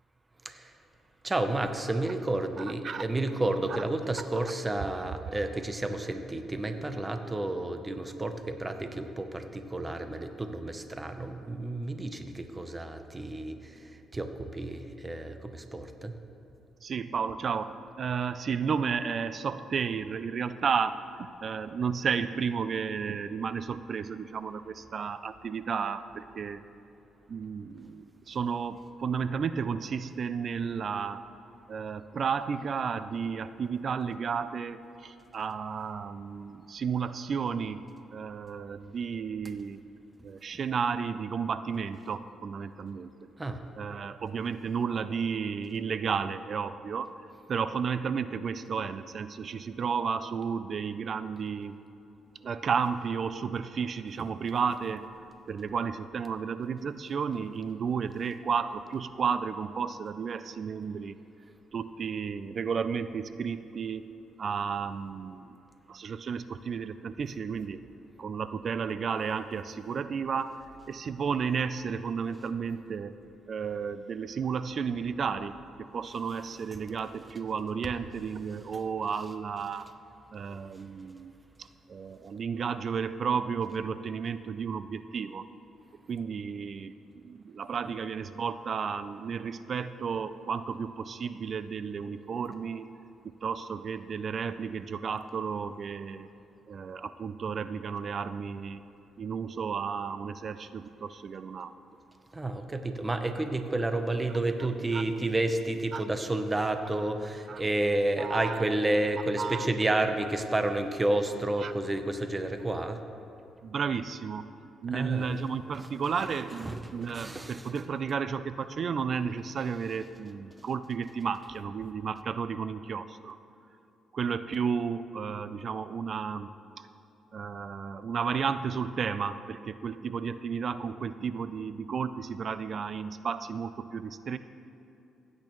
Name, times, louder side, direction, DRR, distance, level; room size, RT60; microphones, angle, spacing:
voice 1, 0.4-0.8 1.2-16.2 43.4-43.6 54.2-54.3 78.5-78.6 80.5-80.8 102.3-113.0 114.9-115.3 115.7-115.9 116.2-117.7, right 2 dB, 20° right, 7 dB, 0.7 m, -31 dB
voice 2, 16.8-26.6 27.3-31.3 31.7-37.8 38.1-39.8 40.2-43.1 43.8-47.1 47.5-51.7 52.4-55.1 55.5-61.2 61.7-64.1 64.4-65.6 65.9-67.8 68.2-73.1 73.5-79.9 80.3-81.3 81.6-85.5 86.1-92.9 93.4-96.3 96.7-98.8 99.2-101.7 104.9-105.0 105.9-106.0 107.5-107.6 108.2-108.6 109.4-109.7 111.6-111.7 113.6-114.4 114.8-123.4 124.1-126.5 126.8-126.9 127.3-134.4, right 6 dB, 50° right, 13 dB, 0.3 m, -33 dB
16.0 x 8.8 x 3.1 m, 2.8 s
cardioid pair, 90°, 0 cm